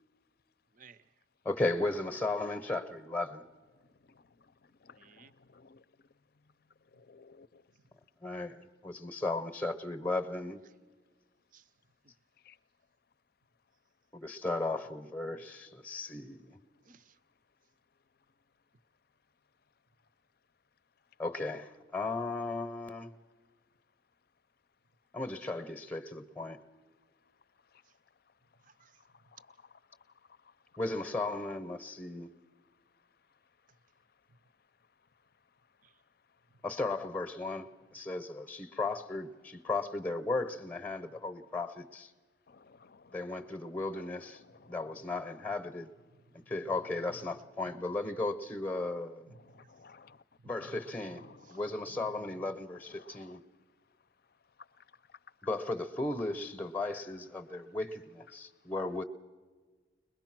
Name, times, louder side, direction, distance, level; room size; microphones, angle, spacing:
voice 1, 0.7-1.1 4.9-5.3 7.7-7.8 11.5-11.7 12.0-12.1 16.8-17.2 27.8-27.9 28.6-29.0 35.8-36.0 46.2-47.2 49.3-49.7 50.4-50.8 51.2-51.6 51.9-52.0, right 3 dB, 45° right, 0.6 m, -58 dB
voice 2, 1.4-3.4 8.2-10.6 14.1-16.6 21.2-23.1 25.1-26.6 30.8-32.3 36.6-37.7 37.9-42.1 43.1-44.4 44.7-45.9 46.5-49.3 50.4-53.4 55.4-59.0, left 2 dB, 10° left, 0.8 m, -35 dB
voice 3, 4.1-4.5 4.8-5.8 6.9-7.6 12.4-12.6 29.3-29.4 42.5-43.4 43.8-44.0 44.3-45.0 49.4-50.2 51.2-51.8 52.9-53.4 54.8-54.9, left 5 dB, 50° left, 0.5 m, -58 dB
22.0 x 21.0 x 6.0 m
head